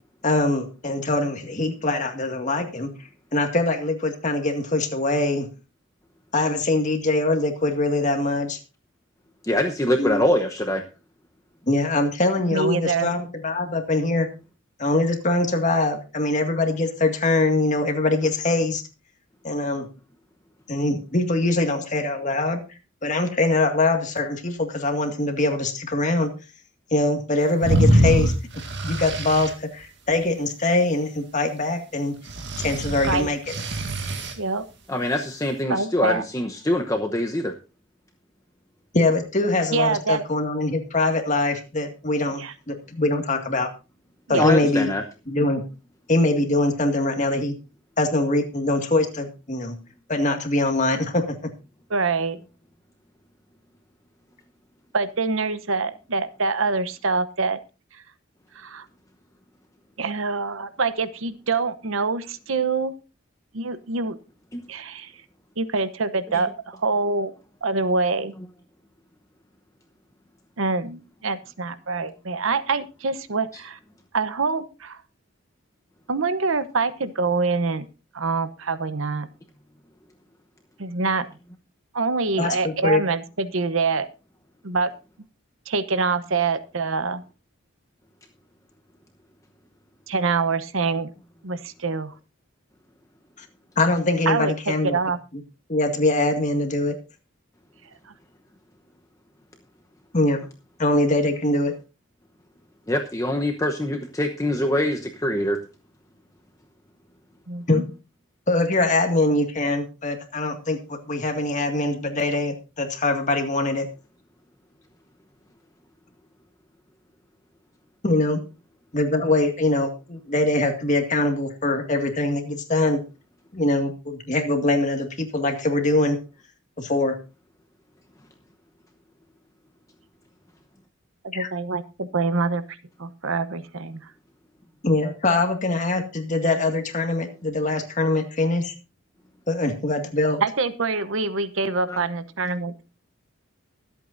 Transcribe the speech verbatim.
um, and told him he flat out doesn't like him. And I feel like Liquid's kind of getting pushed away. I haven't seen D J or Liquid really that much. Yeah, I didn't see Liquid at all yesterday. Yeah, I'm telling you, Me only either. the strong survive up in here. Only the strong survive. I mean, everybody gets their turn. You know, everybody gets hazed. And um, and people usually don't say it out loud. But I'm saying it out loud to certain people because I want them to be able to stick around. You know, but everybody gets hazed. If you got the balls to take it and stay and, and fight back, then chances are you make it. Yep. I mean, that's the same thing with Stu. I haven't seen Stu in a couple of days either. Yeah, but Stu has a yeah, lot of stuff going on in his private life that we don't that we don't talk about. But yeah, he may be that. doing he may be doing something right now that he has no re- no choice to, you know, but not to be online. Right. But then there's that that that other stuff that, you know, like if you don't know Stu, you you you could have took it the whole other way. And that's not right. I, I just, I hope, I wonder if I could go in and, oh, probably not. It's not, only airmen could do that, but taking off that uh, ten hour thing with Stu. I don't think anybody can. It off. You have to be an admin to do it. Yeah, only they, they can do it. Yep, the only person who can take things away is the creator. Mm-hmm. Well, if you're an admin, you can, but I don't think we have any admins, but they, they that's how everybody wanted it. You know, because that way, you know, they, they have to be accountable for everything that gets done. You know, we can't go blaming other people like they were doing before. Because I like to blame other people for everything. Yeah, so I was going to ask, did, did that other tournament, did the last tournament finish? Who got the belt? I think we, we, we gave up on the tournament.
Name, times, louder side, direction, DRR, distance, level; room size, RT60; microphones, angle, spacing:
voice 1, 0.2-2.9 3.3-5.5 6.3-8.6 9.9-10.2 11.7-14.3 14.8-18.8 19.4-19.9 20.7-22.6 23.0-26.3 26.9-28.3 28.8-32.2 32.6-33.4 38.9-43.7 44.3-44.9 45.3-45.6 46.1-47.5 48.0-49.7 50.1-51.4 82.4-83.0 93.4-93.5 93.8-95.0 95.7-97.0 100.1-100.4 100.8-101.7 107.7-107.9 108.5-113.9 118.0-118.4 118.9-123.0 123.5-126.2 126.8-127.2 131.3-131.5 134.8-138.7 139.5-140.4, left 2 dB, 35° left, 4 dB, 2.0 m, -23 dB
voice 2, 9.4-10.8 34.9-37.5 44.3-45.0 64.5-64.6 82.4-82.6 102.9-105.6 141.9-142.0, left 1 dB, 15° left, 4 dB, 0.9 m, -24 dB
voice 3, 12.5-13.1 33.1-33.3 34.4-34.7 35.7-36.2 39.7-40.2 42.4-42.5 44.3-44.5 51.9-52.4 54.9-57.6 57.9-58.0 58.5-58.9 60.0-62.9 63.5-64.2 64.7-65.1 65.6-67.3 67.6-68.3 70.6-73.8 74.1-75.0 76.1-77.9 78.1-79.3 80.8-81.3 81.9-84.1 84.6-84.9 85.7-87.2 90.1-91.1 91.4-92.1 94.3-95.2 107.5-107.8 131.2-132.6 133.0-134.0 140.4-142.8, right 4 dB, 75° right, 13 dB, 0.9 m, -25 dB
sound 1, 27.6-29.5 32.3-34.3, right 1 dB, 55° right, 2.0 m, -22 dB
23.5 x 8.4 x 2.6 m, 0.31 s
head